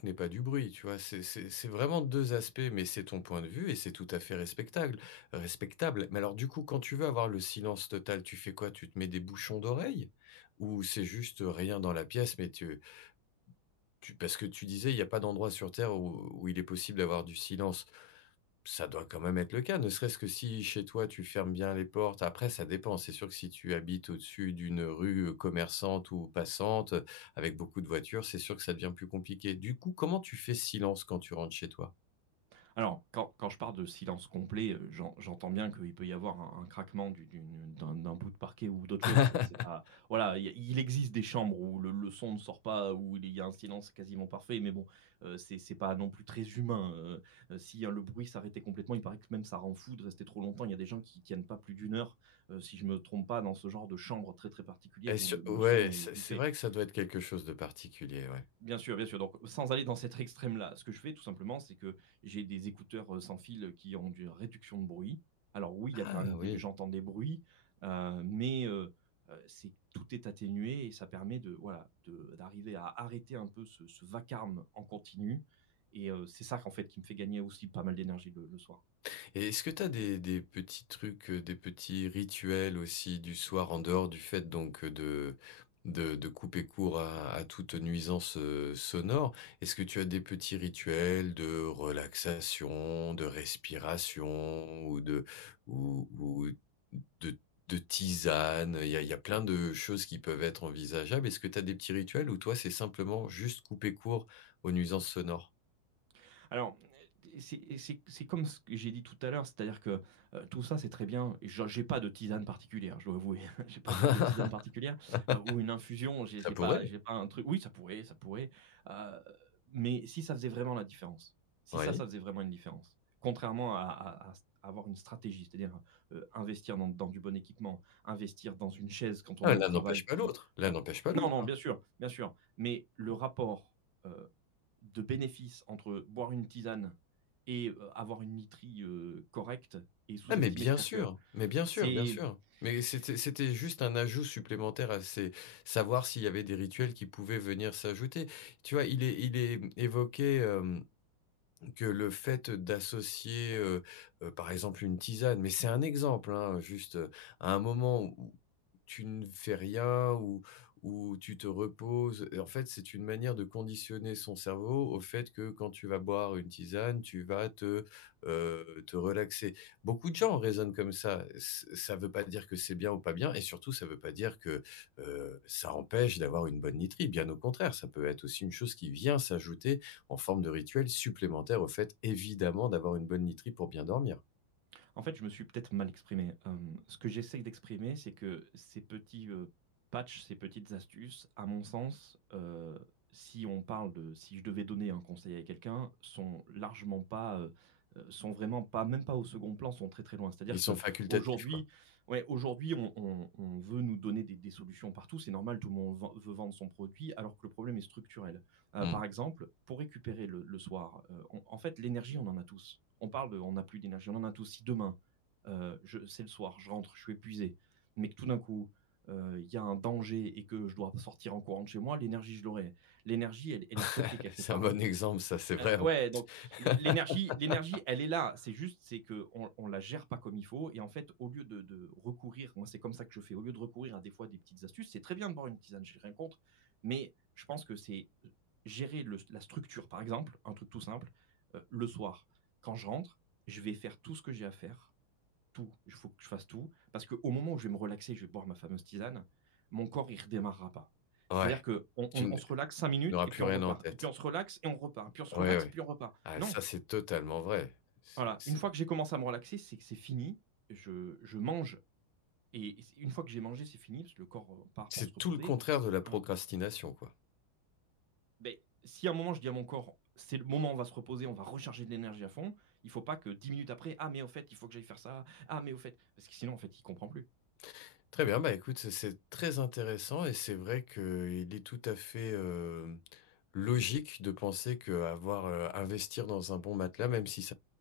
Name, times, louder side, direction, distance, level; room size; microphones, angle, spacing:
voice 1, 0.0-13.1 14.0-18.2 18.7-31.9 39.0-39.5 55.1-58.4 65.9-66.6 79.0-96.6 96.9-97.3 97.7-105.5 113.9-114.5 115.1-115.4 116.4-116.9 121.7-122.0 129.4-131.3 140.3-142.3 142.6-150.8 151.6-158.3 158.9-184.2 200.5-201.2 208.8-209.0 223.8-225.9 226.6-226.9 251.3-251.6 252.2-252.4 253.1-253.9 255.3-255.7 256.3-257.7 258.1-258.5 264.9-266.9 277.6-283.2 283.5-287.5, left 10 dB, 85° left, 1.5 m, -35 dB
voice 2, 32.5-39.2 39.6-39.8 40.1-56.4 58.6-65.2 65.5-68.9 69.3-75.4 75.9-78.8 106.1-119.4 119.7-121.3 121.7-122.8 123.2-130.3 130.6-130.7 131.1-132.3 132.6-133.6 134.0-134.3 134.8-136.9 137.5-139.8 140.1-140.7 140.9-141.1 141.8-142.2 184.7-189.5 189.9-192.8 193.1-200.8 201.1-207.3 207.6-208.4 208.7-212.8 213.0-214.9 215.4-217.5 218.0-218.7 219.1-224.2 224.5-224.7 225.6-236.3 236.8-237.1 237.4-238.0 238.7-241.1 241.5-242.2 242.6-243.1 243.5-244.9 245.5-246.7 246.9-249.2 249.7-250.9 251.4-256.1 256.4-256.6 258.2-260.4 260.7-261.8 262.5-265.5 266.1-266.2 268.4-268.6 268.8-272.5 272.8-275.9 276.2-277.2, right 8 dB, 70° right, 1.5 m, -39 dB
5.5 x 2.6 x 2.7 m
omnidirectional pair, 2.3 m